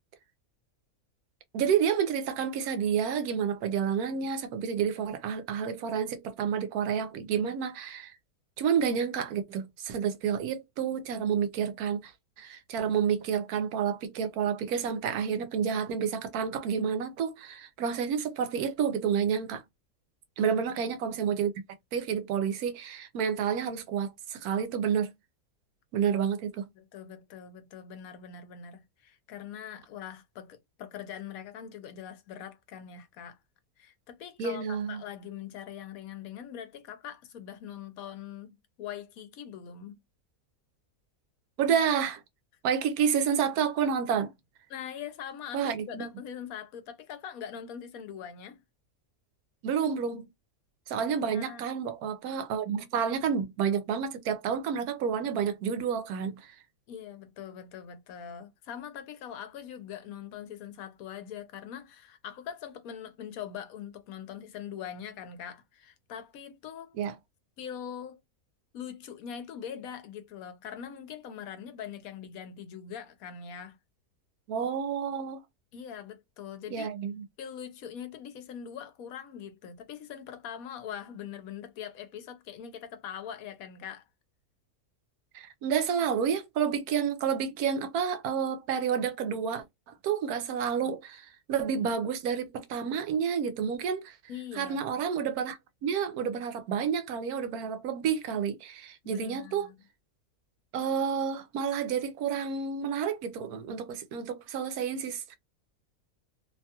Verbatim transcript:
Jadi dia menceritakan kisah dia, gimana perjalanannya sampai bisa jadi for ah ahli forensik pertama di Korea kayak gimana. Cuman nggak nyangka gitu, sedetil itu cara memikirkan cara memikirkan pola pikir pola pikir sampai akhirnya penjahatnya bisa ketangkep gimana tuh prosesnya seperti itu gitu, nggak nyangka. Benar-benar kayaknya kalau misalnya mau jadi detektif, jadi polisi, mentalnya harus kuat sekali itu bener. Bener banget itu. Betul, betul, betul, benar, benar, benar. Karena wah peke- pekerjaan mereka kan juga jelas berat kan ya Kak. Tapi kalau Iya. Kakak lagi mencari yang ringan-ringan, berarti Kakak sudah nonton Waikiki belum? Udah, Waikiki season satu aku nonton. Nah, iya sama, aku Wah, juga itu nonton season satu tapi Kakak nggak nonton season dua-nya? belum belum. Soalnya banyak Nah, kan bo- apa eh, daftarnya kan banyak banget setiap tahun kan mereka keluarnya banyak judul kan. iya betul betul betul. Sama tapi kalau aku juga nonton season satu aja karena aku kan sempat men- mencoba untuk nonton season dua-nya kan Kak. Tapi itu Ya, feel lucunya itu beda gitu loh. Karena mungkin pemerannya banyak yang diganti juga kan ya. oh, Iya betul. Jadi ya, ya. feel lucunya itu di season dua kurang gitu. Tapi season pertama wah bener-bener tiap episode kayaknya kita ketawa ya kan Kak. Nggak selalu ya kalau bikin kalau bikin apa eh, periode kedua tuh nggak selalu lebih bagus dari pertamanya gitu. Mungkin karena Iya orang udah berharapnya udah berharap banyak kali ya, udah berharap lebih kali. Jadinya tuh benar. eh malah jadi kurang menarik gitu untuk untuk selesaiin sis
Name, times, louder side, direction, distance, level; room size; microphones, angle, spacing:
voice 1, 1.5-8.1 8.6-12.1 12.4-19.6 20.4-21.5 21.9-25.1 25.9-26.7 34.4-35.0 41.6-42.2 42.6-44.3 45.5-46.1 49.6-50.3 50.9-56.5 67.0-67.1 74.5-75.4 76.7-77.2 85.3-89.6 90.0-94.2 94.6-99.7 100.7-105.4, right 7 dB, 85° right, 1.1 m, -29 dB
voice 2, 26.7-33.4 33.8-40.0 44.7-48.6 51.3-51.7 56.9-67.0 67.6-68.2 68.7-73.8 75.7-76.9 77.4-84.0 94.3-95.0 99.0-99.7, left 8 dB, 75° left, 1.1 m, -42 dB
2.8 x 2.3 x 2.8 m
omnidirectional pair, 1.5 m